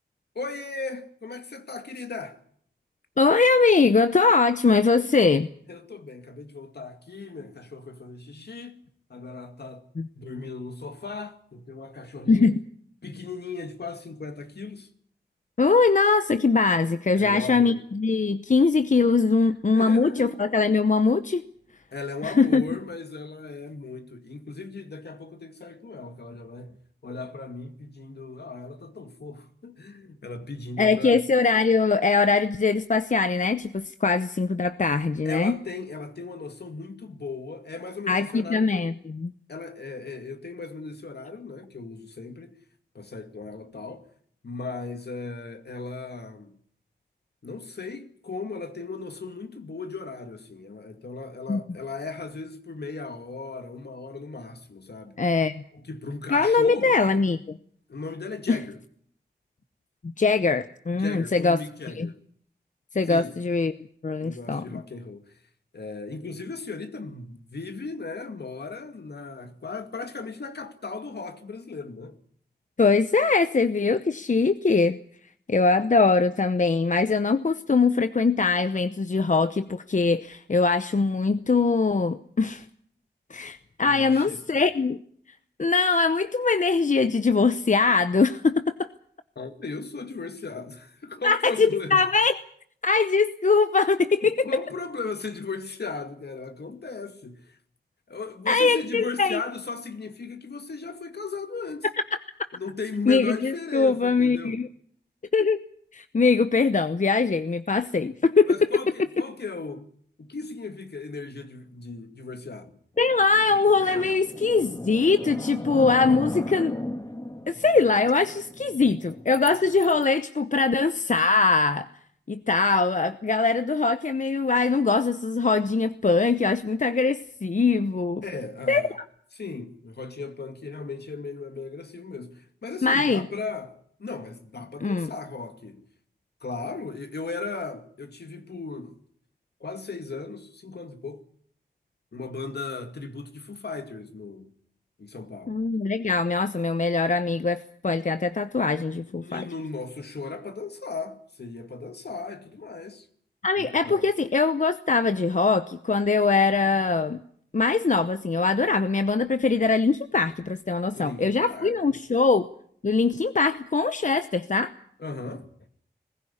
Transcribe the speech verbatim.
Oiê, como é que você tá, querida? Oi, amigo, eu tô ótima, e você? Eu tô bem, acabei de voltar aqui, minha cachorra foi fazer xixi, agora ela tá dormindo no sofá. Eu tenho uma cachorrinha pequenininha de quase cinquenta quilos. Ui, nossa, que básica. Eu já acho a minha Ela, de quinze quilos um, um mamute, eu falo que ela é meu mamute. ela é um amor, mas ela é muito. Inclusive, de- daqui a pouco eu tenho que sair com ela, porque ela já vai olhar pra mim pedindo. Ah, ela tá tão fofa. Ela pedindo É que pra. esse horário é horário de eles passearem, né? Tipo, quase cinco da tarde, Ela né? tem, ela tem uma noção muito boa. É mais ou menos esse Aqui horário que eu. também. Ela, é, é, eu tenho mais ou menos esse horário, né? Que eu uso sempre para sair com ela e tal. Mas é, ela. Não sei como ela tem uma noção muito boa de horário, assim. Ela- então ela, ela, ela erra às vezes por meia hora, uma hora no máximo, sabe? É, O que para um qual é o nome cachorro. dela, amigo? O nome dela é Jagger. Jagger. Hum, Jagger, você como gosta Mick Jagger. de, você gosta Sim, de Rolling eu gosto de Stone. rock and roll. É, inclusive a senhorita vive, né, mora na, qua- praticamente na capital do rock brasileiro, né? Pois é, você viu que chique? Eu adoro também, mas eu não costumo frequentar eventos de rock porque eu acho muito. Ah, eu não Machista. sei. Não, é muito uma energia de divorciado. Ah, eu sou divorciado. Qual o Tá problema? bem? Ai, desculpa, amiga. Qual o problema ser divorciado, cara? Acontece. Você ser divorciado só significa que você já foi casado antes. Não tem menor Amigo, diferença, desculpa, entendeu? amigo. Amigo, perdão, viajei, me passei. Mas qual que, qual que é o... O que significa energia de, de divorciado? Ah, é um rolê meio esquisito, tipo, a música. Sei lá, eu acho esquisito. Eu gosto de rolê, tipo, pra dançar e tal. A galera do rock é meio. Ai, não gosto dessas rodinhas punk, eu acho muito agressivo. É, ah, sim, rodinha punk realmente é meio, é meio agressivo mesmo. Mas assim, dá Mas. pra. Não, mas dá pra Hum, dançar rock. Claro, eu, eu era. Eu tive por quase seis anos, cinco anos e pouco, uma banda tributo de Foo Fighters no, em São Paulo. hum, legal. Nossa, meu melhor amigo é fã, ele tem até tatuagem de Full E no Fighters. nosso show era pra dançar. Você ia pra dançar e tudo mais. Amigo, é porque Então, assim, eu gostava de rock quando eu era mais nova, assim, eu adorava. Minha banda preferida era Linkin Park, pra você ter uma noção. Eu Linkin já fui Park. num show do Linkin Park com o Chester, tá? Aham.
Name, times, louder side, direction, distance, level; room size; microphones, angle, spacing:
voice 1, 0.4-2.4 5.7-8.8 9.1-9.8 10.1-12.5 13.0-14.9 17.1-17.8 19.7-20.3 21.9-26.8 27.0-31.2 35.2-38.9 39.5-42.5 42.9-44.0 44.4-46.6 47.4-55.3 55.7-57.0 57.9-58.8 61.0-62.2 63.1-63.4 64.2-65.2 65.7-72.2 83.8-84.4 89.4-92.0 94.2-97.6 98.1-101.9 102.5-104.5 108.5-109.9 110.2-112.8 128.2-128.9 129.3-135.9 136.4-139.0 139.6-141.2 142.1-144.5 145.0-145.6 149.1-153.1 153.6-154.1 160.9-161.8 165.0-165.5, left 4 dB, 65° left, 2.3 m, -37 dB
voice 2, 3.2-5.5 10.0-10.1 12.3-12.6 15.6-21.4 22.2-22.6 30.8-35.6 38.1-39.3 51.5-51.6 55.2-55.6 56.3-57.6 58.5-58.6 60.2-61.6 62.0-62.1 62.9-63.7 64.0-64.8 72.8-75.0 75.5-82.6 83.3-85.0 85.6-88.9 91.2-92.4 92.8-94.5 98.5-99.4 103.1-104.7 105.3-105.6 105.9-108.7 113.0-116.7 117.5-121.9 122.3-128.2 128.7-129.0 132.8-133.2 134.8-135.1 145.5-149.4 153.4-157.2 157.5-162.5 162.8-164.7, left 4 dB, 45° left, 0.9 m, -22 dB
Mystical Creep, 113.0-120.0, left 1 dB, 20° left, 1.9 m, -36 dB
21.0 x 15.5 x 9.9 m
cardioid pair, 60°, 18 cm